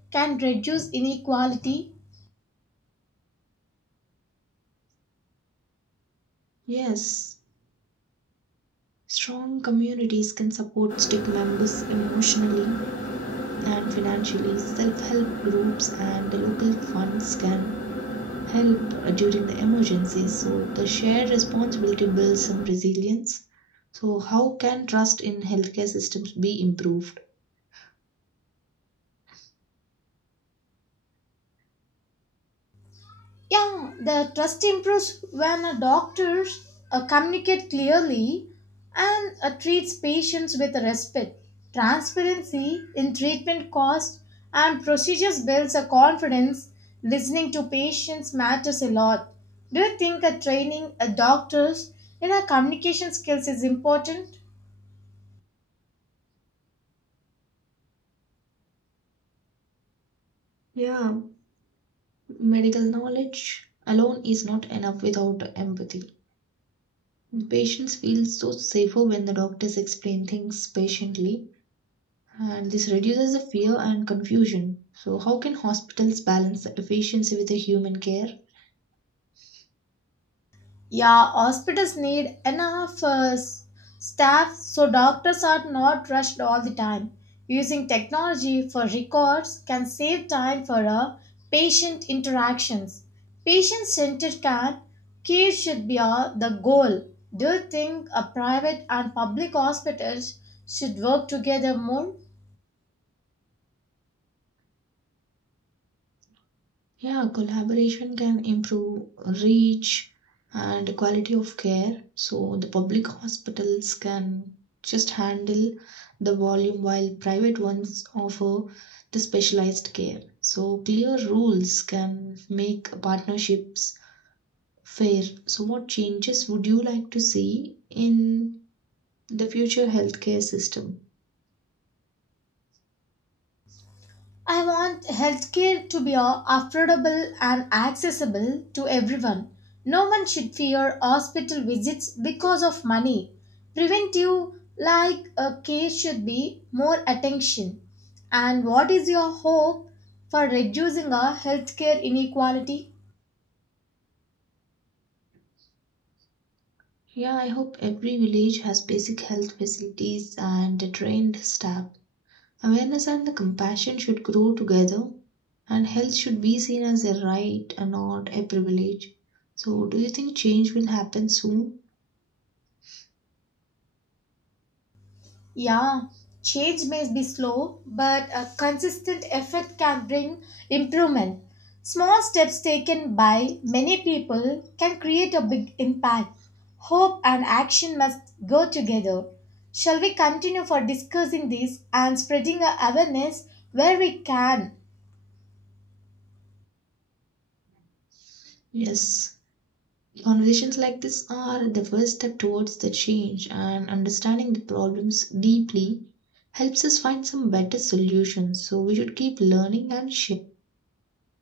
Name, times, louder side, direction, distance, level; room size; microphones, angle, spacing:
voice 1, 0.1-1.8 33.5-36.6 36.9-38.4 38.9-41.3 41.7-44.1 44.5-46.6 47.0-49.2 49.7-51.9 52.2-54.2 80.9-83.6 84.0-87.1 87.5-91.1 91.5-92.9 93.5-94.8 95.2-97.0 97.3-100.3 100.7-102.1 134.5-139.4 139.9-143.2 143.8-144.5 144.8-147.8 148.3-149.8 150.3-152.8 175.6-176.0 176.4-181.3 181.9-186.3 186.8-189.2 189.7-193.4 193.7-194.7, left 2 dB, 15° left, 0.4 m, -23 dB
voice 2, 6.7-7.3 9.1-12.8 13.6-17.8 18.5-23.4 24.0-27.1 60.8-61.3 62.3-63.6 63.9-66.1 67.3-71.5 72.3-74.7 75.1-78.3 107.0-110.0 110.5-114.5 114.8-123.9 124.9-128.6 129.3-131.0 157.2-161.9 162.6-165.1 165.7-169.0 169.6-171.7 172.9-173.0 198.7-199.3 200.2-206.0 206.5-210.3, right 4 dB, 90° right, 0.6 m, -24 dB
sound 1, 10.9-22.7, right 1 dB, 35° left, 0.9 m, -32 dB
4.0 x 3.1 x 3.7 m
head